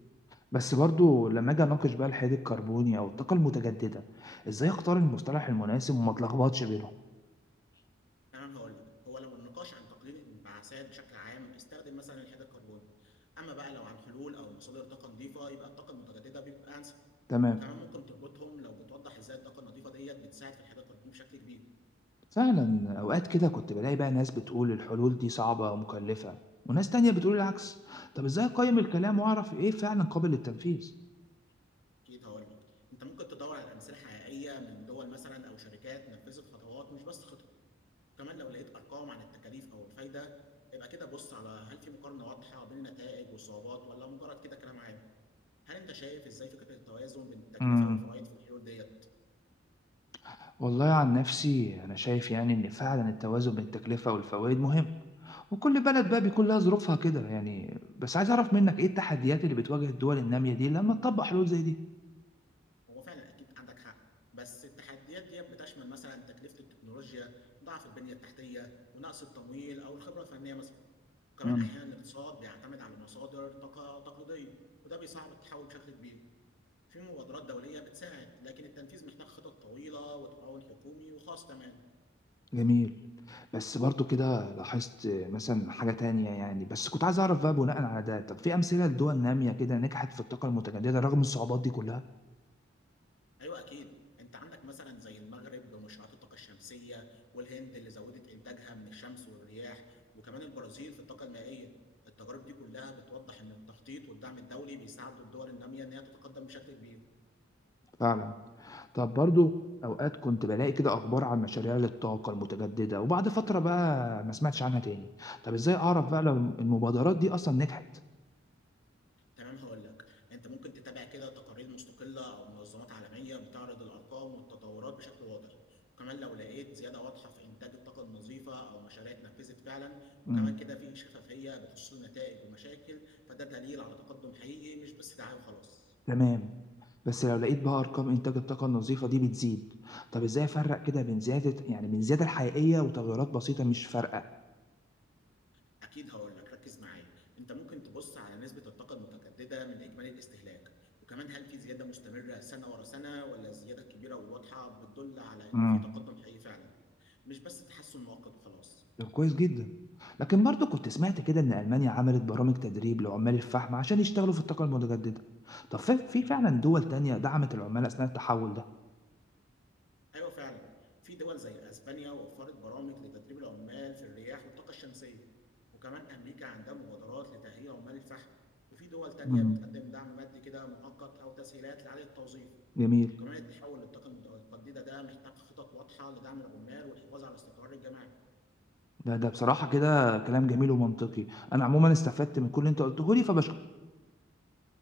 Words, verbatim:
بس برضه لمّا آجي أناقش بقى الحياد الكربوني أو الطاقة المتجددة، إزاي أختار المصطلح المناسب وما اتلخبطش بينهم؟ تمام هاقول لك، هو لو النقاش عن تقليل الانبعاثات بشكل عام استخدم مثلًا الحِدة الكربوني، أمّا بقى لو عن حلول أو مصادر طاقة نضيفة يبقى الطاقة المتجددة بيبقى أنسب، تمام. وكمان ممكن تربطهم لو بتوضح إزاي الطاقة النضيفة ديّة بتساعد في الحِدة الكربوني بشكل كبير. فعلًا أوقات كده كنت بالاقي بقى ناس بتقول الحلول دي صعبة ومكلفة، وناس تانية بتقول العكس. طب إزاي أقيم الكلام وأعرف إيه فعلًا قابل للتنفيذ؟ أكيد هاقول لك، أنت ممكن تدوّر على أمثلة حقيقية من دول مثلًا أو شركات نفذت خطوات مش بس خطط، وكمان لو لقيت أرقام عن التكاليف أو الفايدة يبقى كده بُص على هل في مقارنة واضحة بين النتائج والصعوبات والّا مجرد كده كلام عام؟ هل أنت شايف إزاي فكرة التوازن بين التكلفة إمم. والفوايد في الحلول ديّة؟ والله عن نفسي أنا شايف يعني إن فعلًا التوازن بين التكلفة والفوايد مهم، وكل بلد بقى بيكون لها ظروفها كده يعني. بس عايز أعرف منك إيه التحديات اللي بتواجه الدول النامية دي لمّا تطبّق حلول زي دي؟ هو فعلًا أكيد عندك حق، بس التحديات ديّة بتشمل مثلًا تكلفة التكنولوجيا، ضعف البنية التحتية، ونقص التمويل أو الخبرة الفنية مثلًا، وكمان إمم. أحيانًا الاقتصاد بيعتمد على مصادر طاقة تقليدية، وده بيصعب التحول بشكل كبير. في مبادرات دولية بتساعد، لكن التنفيذ محتاج خطط طويلة وتعاون حكومي وخاص كمان. جميل. بس برضه كده لاحظت مثلًا حاجة تانية يعني، بس كنت عايز أعرف بقى بناءً على ده، طب في أمثلة لدول نامية كده نجحت في الطاقة المتجددة رغم الصعوبات دي كلها؟ أيوه أكيد، أنت عندك مثلًا زي المغرب بمشروعات الطاقة الشمسية، والهند اللي زوّدت إنتاجها من الشمس والرياح، وكمان البرازيل في الطاقة المائية. التجارب دي كلها بتوضح إن التخطيط والدعم الدولي بيساعدوا الدول النامية إن هي تتقدم بشكل كبير. فعلًا. طب برضه أوقات كنت بالاقي كده أخبار عن مشاريع للطاقة المتجددة وبعد فترة بقى ما سمعتش عنها تاني. طب إزاي أعرف بقى لو المبادرات دي أصلًا نجحت؟ تمام هاقول لك، أنت ممكن تتابع كده تقارير مستقلة أو منظمات عالمية بتعرض الأرقام والتطورات بشكل واضح، وكمان لو لقيت زيادة واضحة في إنتاج الطاقة النظيفة أو مشاريع اتنفذت فعلًا، وكمان إمم. كده في شفافية بخصوص النتائج والمشاكل، فده دليل على تقدم حقيقي مش بس دعاية وخلاص. تمام. بس لو لقيت بقى أرقام إنتاج الطاقة النظيفة دي بتزيد، طب إزاي أفرّق كده بين زيادة يعني بين الزيادة الحقيقية وتغيرات بسيطة مش فارقة؟ أكيد هاقول لك، ركّز معايا، أنت ممكن تبُص على نسبة الطاقة المتجددة من إجمالي الاستهلاك، وكمان هل في زيادة مستمرة سنة ورا سنة والّا الزيادة الكبيرة والواضحة بتدل على إن في إمم. تقدم حقيقي فعلًا، مش بس تحسُّن مؤقت وخلاص. طب كويس جدًا. لكن برضه كنت سمعت كده إن ألمانيا عملت برامج تدريب لعمال الفحم عشان يشتغلوا في الطاقة المتجددة. طب ف في فعلًا دول تانية دعمت العمال أثناء التحول ده؟ أيوه فعلًا، في دول زي أسبانيا وفّرت برامج لتدريب العمال في الرياح والطاقة الشمسية، وكمان أمريكا عندها مبادرات لتأهيل عمال الفحم، وفي دول تانية إمم. بتقدم دعم مادي كده مؤقت أو تسهيلات لإعادة التوظيف، جميل. وكمان التحول للطاقة المتجددة ده محتاج خطط واضحة لدعم العمال والحفاظ على الاستقرار الجماعي. ده ده بصراحة كده كلام جميل ومنطقي. أنا عمومًا استفدت من كل اللي أنت قُلته لي، فباشكرك.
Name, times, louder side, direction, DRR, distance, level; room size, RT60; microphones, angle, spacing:
voice 1, 0.5-6.9 17.3-17.6 22.4-26.4 26.7-30.9 47.6-48.0 50.2-54.9 55.2-61.8 71.4-71.7 82.5-82.9 83.3-92.0 108.0-108.3 108.6-109.5 109.8-117.8 130.3-130.5 136.1-136.5 137.1-144.2 155.5-155.8 159.0-159.7 160.0-165.2 165.5-168.6 179.3-179.6 182.8-183.1 189.0-193.5, left 1 dB, 20° left, 12 dB, 0.6 m, -28 dB
voice 2, 8.3-16.9 17.5-21.6 28.6-28.9 32.1-32.6 32.9-37.4 38.2-40.3 40.7-45.0 45.7-48.9 62.9-63.9 64.3-70.7 71.4-74.5 74.8-76.2 76.9-81.8 93.4-93.9 94.2-101.7 102.0-107.0 116.2-116.3 119.4-135.9 145.9-150.6 151.1-156.7 157.0-158.8 166.2-166.4 170.1-170.6 171.0-175.2 175.8-178.3 178.7-182.6 183.2-188.1, left 2 dB, 75° left, 5 dB, 2.7 m, -47 dB
25.5 x 16.5 x 7.3 m, 1.2 s
head